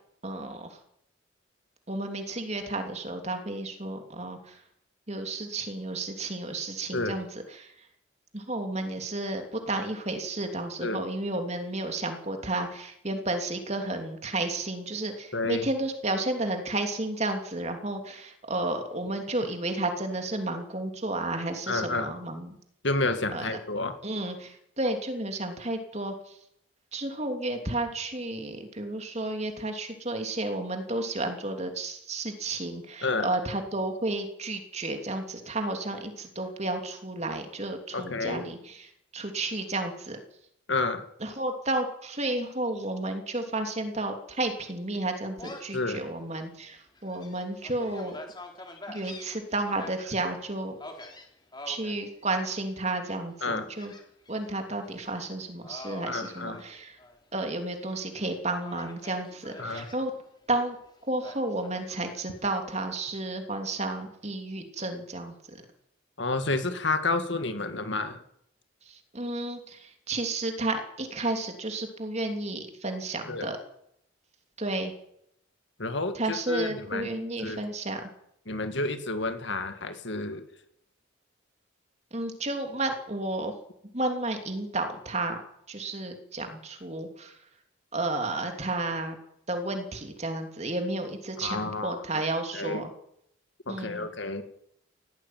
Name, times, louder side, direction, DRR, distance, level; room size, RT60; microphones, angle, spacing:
voice 1, 0.2-0.8 1.9-4.6 5.1-7.9 8.3-22.6 23.3-23.6 24.0-26.4 26.9-40.2 41.2-48.2 48.9-50.7 51.7-53.9 54.3-57.0 57.3-60.1 60.5-60.8 61.1-65.6 68.8-73.6 74.6-74.9 76.1-78.0 82.1-83.5 83.9-85.4 85.7-87.4 87.9-89.2 89.5-92.9 93.7-94.1, right 2 dB, 35° right, 5 dB, 3.2 m, -32 dB
voice 2, 15.3-15.7 21.7-22.1 22.8-24.0 33.0-33.3 37.9-38.4 40.7-41.0 45.7-46.0 53.4-53.6 56.1-56.6 59.6-59.9 66.2-68.2 73.3-73.5 75.8-77.1 77.4-77.6 78.5-80.4 91.4-92.0 92.5-92.8 93.7-94.4, left 3 dB, 60° left, 9 dB, 2.0 m, -30 dB
Gull seagull, 45.4-45.8 46.3-46.4 46.9-49.9 50.8-51.9 52.5-52.9 53.8-54.5 54.8-55.1 55.6-57.2 57.5-58.2 58.6-60.0 61.2-62.2, left 2 dB, 20° left, 3.3 m, -45 dB
18.0 x 15.0 x 9.5 m, 0.75 s
head